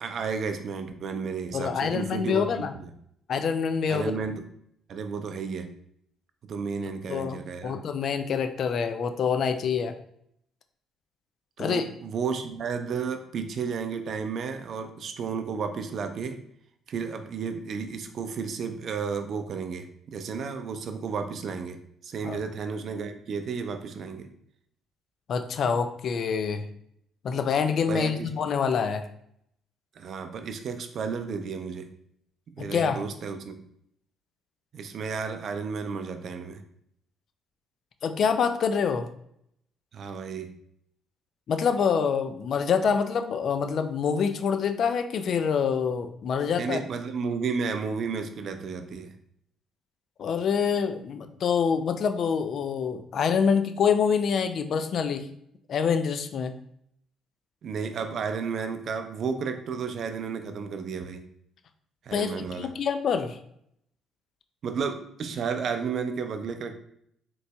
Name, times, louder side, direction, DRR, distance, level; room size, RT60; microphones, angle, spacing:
voice 1, 0.0-2.9 3.9-4.4 4.9-5.7 6.5-7.8 11.6-16.4 16.9-24.3 27.9-28.3 30.0-31.9 32.6-33.5 34.7-36.6 39.9-40.5 46.6-49.1 57.6-61.2 62.1-62.7 64.6-66.8, right 5 dB, 55° right, 8 dB, 0.4 m, -32 dB
voice 2, 1.5-2.7 3.3-4.1 7.1-9.9 11.6-11.9 22.2-22.4 25.3-26.7 27.2-29.1 32.6-33.0 38.0-39.1 41.5-46.8 50.2-55.3 55.7-56.6 62.1-63.4, left 6 dB, 55° left, 9 dB, 0.3 m, -26 dB
3.9 x 3.0 x 2.3 m, 0.72 s
hypercardioid pair, 50°, 0 cm